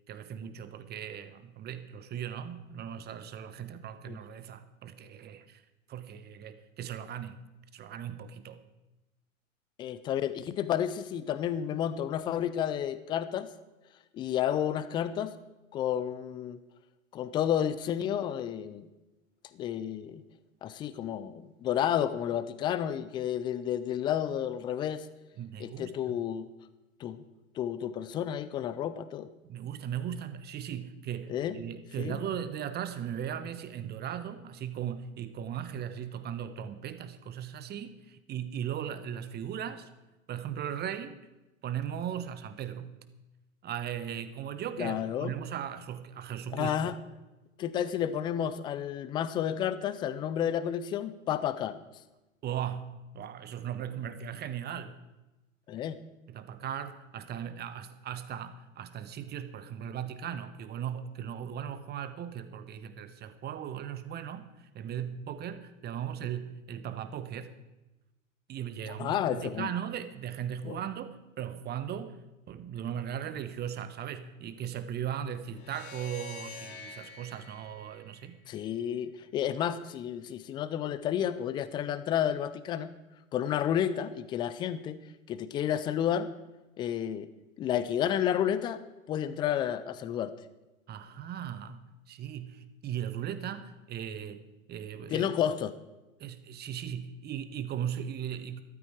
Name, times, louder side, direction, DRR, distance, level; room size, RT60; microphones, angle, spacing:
voice 1, 0.1-5.6 5.9-7.4 7.7-8.6 25.4-26.2 29.5-39.9 40.3-41.2 41.6-43.0 43.6-46.9 52.4-55.0 56.3-67.6 68.5-72.2 72.5-78.4 90.9-94.4 94.7-95.3 96.2-98.6, right 9 dB, 25° right, 12 dB, 1.0 m, -38 dB
voice 2, 9.8-13.5 14.1-15.3 15.7-16.6 17.1-18.9 19.5-20.2 20.6-25.1 25.6-26.5 27.0-27.2 27.6-29.3 31.3-31.6 32.0-32.2 44.8-45.3 46.5-47.0 47.6-51.8 55.7-56.0 68.9-69.7 70.7-70.8 78.5-82.9 83.3-85.0 85.3-86.3 86.8-87.3 87.6-88.8 89.1-90.3 95.1-95.7, left 10 dB, 15° left, 14 dB, 0.3 m, -31 dB
sound 1, 75.5-78.8, left 4 dB, 50° left, 1.8 m, -47 dB
13.0 x 12.5 x 4.6 m, 1.0 s
hypercardioid pair, 105°, 41 cm